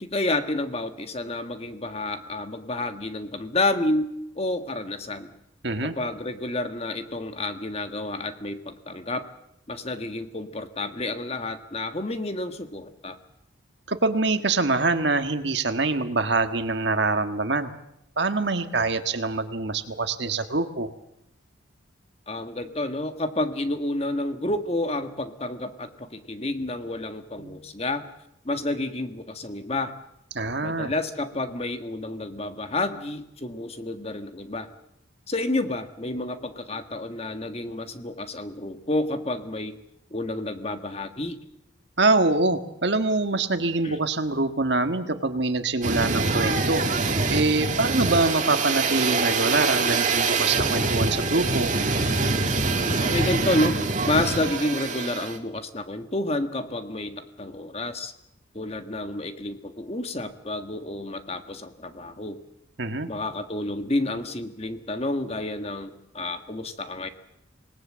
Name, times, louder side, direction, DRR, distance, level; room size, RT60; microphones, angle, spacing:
voice 1, 0.0-5.3 5.8-9.3 9.7-13.2 22.3-28.1 28.4-29.9 30.6-34.7 35.3-39.8 40.1-41.4 43.8-44.0 52.7-58.1 58.5-62.4 63.1-67.1, left 2 dB, 30° left, 8 dB, 1.6 m, -30 dB
voice 2, 5.6-5.9 13.9-17.7 18.2-20.9 27.4-27.6 30.3-30.9 42.0-46.8 47.3-51.7 62.8-63.1, right 3 dB, 60° right, 8 dB, 1.6 m, -24 dB
sound 1, 45.8-55.4, right 3 dB, 40° right, 2.3 m, -25 dB
27.0 x 19.5 x 7.5 m, 0.82 s
head